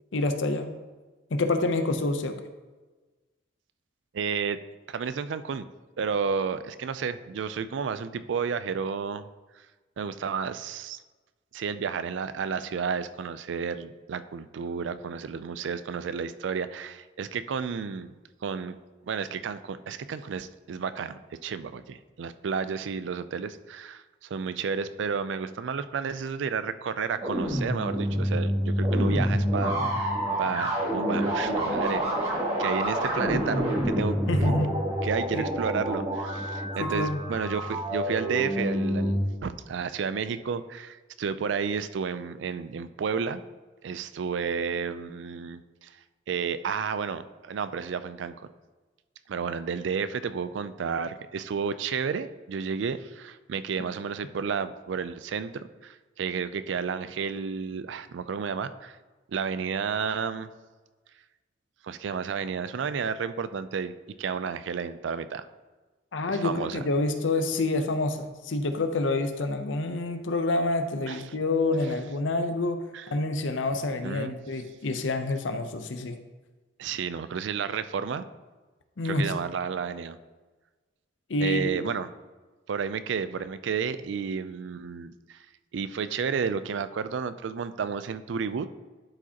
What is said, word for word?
ir hasta allá. ¿En qué parte de México estuvo usted? Ok. Eh, también estoy en Cancún, pero es que no sé, yo soy como más un tipo de viajero, me gusta más, sí, el viajar en la- a las ciudades, conocer la cultura, conocer los museos, conocer la historia. Es que con, con, bueno, es que Cancún, es que Cancún es, es bacano, es chimba, porque las playas y los hoteles son muy chéveres, pero me gustan más los planes esos de ir a recorrer, a conocer, mejor dicho, o sea, yo creo que uno viaja es para, para, como para, uff, madre, que hay en este planeta, ¿no? Que tengo, que hay, quiero explorarlo. Entonces, Entiendo. bueno, yo fui, yo fui al D F, al- al- a Ciudad de México, estuve por ahí, estuve en, en- en Puebla, estuve, mm, eh, ah, bueno, no, pero eso ya fue en Cancún. Pero bueno, del D F te puedo contar, que estuvo chévere, yo llegué, me quedé más o menos ahí por la, por el centro, que creo que queda el Ángel, ah, no me acuerdo cómo se llama, la avenida, ¿cómo es que se llama esa avenida? Es una avenida re importante ahí, y queda un ángel ahí en toda la mitad, Ah, es yo creo que famosa. yo he visto, es- sí, es famosa. Sí, yo creo que lo he visto en algún programa de televisión, en algún algo. Han mencionado esa avenida y Ujú. ese, y ese ángel famoso, sí, sí. Sí, no, creo que sí es la Reforma, creo que No se llama sé. la, la avenida. Eh, Y bueno, por ahí me quedé, por ahí me quedé y, mm, y fue chévere de lo que me acuerdo, nosotros montamos en Turibut,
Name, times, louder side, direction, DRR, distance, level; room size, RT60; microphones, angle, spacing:
voice 1, 0.1-0.7 1.3-2.4 34.3-34.8 35.3-35.5 36.8-37.2 66.1-72.8 73.1-76.2 79.0-79.3 81.3-81.8, left 2 dB, 80° left, 8 dB, 0.7 m, -27 dB
voice 2, 4.1-4.6 4.9-5.7 6.0-9.3 10.0-11.0 11.5-18.1 18.4-18.8 19.1-32.1 32.6-34.2 35.0-43.4 43.8-45.9 46.3-48.3 49.3-59.0 59.3-60.5 61.8-63.9 64.2-65.5 66.3-66.8 71.1-71.2 72.9-73.1 74.0-74.3 76.8-78.2 79.0-80.2 81.4-82.1 82.7-85.4 85.7-88.7, right 6 dB, 70° right, 13 dB, 0.4 m, -31 dB
sound 1, 27.2-39.2, equal, 30° right, 1.8 m, -27 dB
11.5 x 5.0 x 2.9 m, 1.3 s
head